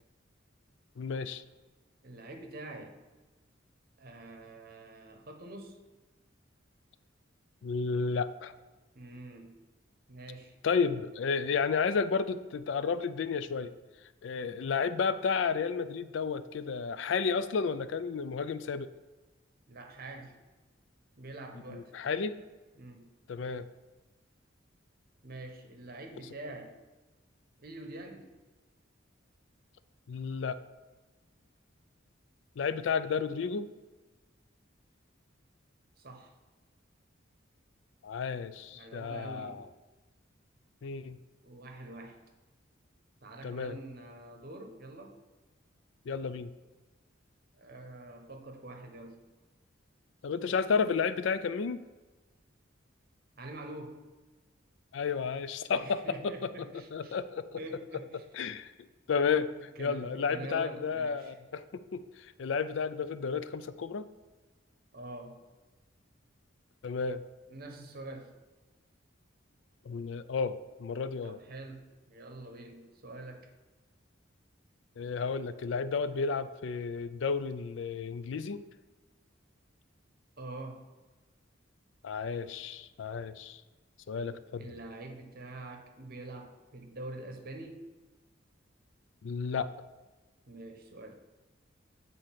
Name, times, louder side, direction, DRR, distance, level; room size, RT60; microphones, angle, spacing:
voice 1, 1.0-1.4 7.6-8.5 10.6-13.7 14.2-18.9 21.7-22.4 23.3-23.7 30.1-30.6 32.6-33.7 38.0-39.6 40.8-41.2 43.4-43.8 46.1-46.5 50.2-51.8 54.9-56.5 56.9-57.5 58.3-58.7 59.1-64.0 66.8-67.2 69.9-71.4 75.0-78.6 82.0-83.6 84.1-84.6 89.2-89.7, left 5 dB, 70° left, 14 dB, 0.4 m, -32 dB
voice 2, 2.0-3.0 4.0-5.8 8.9-9.6 10.1-10.5 19.7-20.4 21.2-21.9 22.7-23.1 25.2-26.8 27.6-28.3 36.0-36.3 38.7-39.6 41.4-42.2 43.2-45.2 47.6-49.2 53.3-54.0 55.7-57.2 57.5-58.2 59.8-61.4 64.9-65.4 67.5-68.3 71.2-73.5 80.4-80.8 84.6-87.8 90.5-91.2, right 2 dB, 50° right, 4 dB, 1.0 m, -45 dB
8.0 x 3.8 x 5.8 m, 1.2 s
head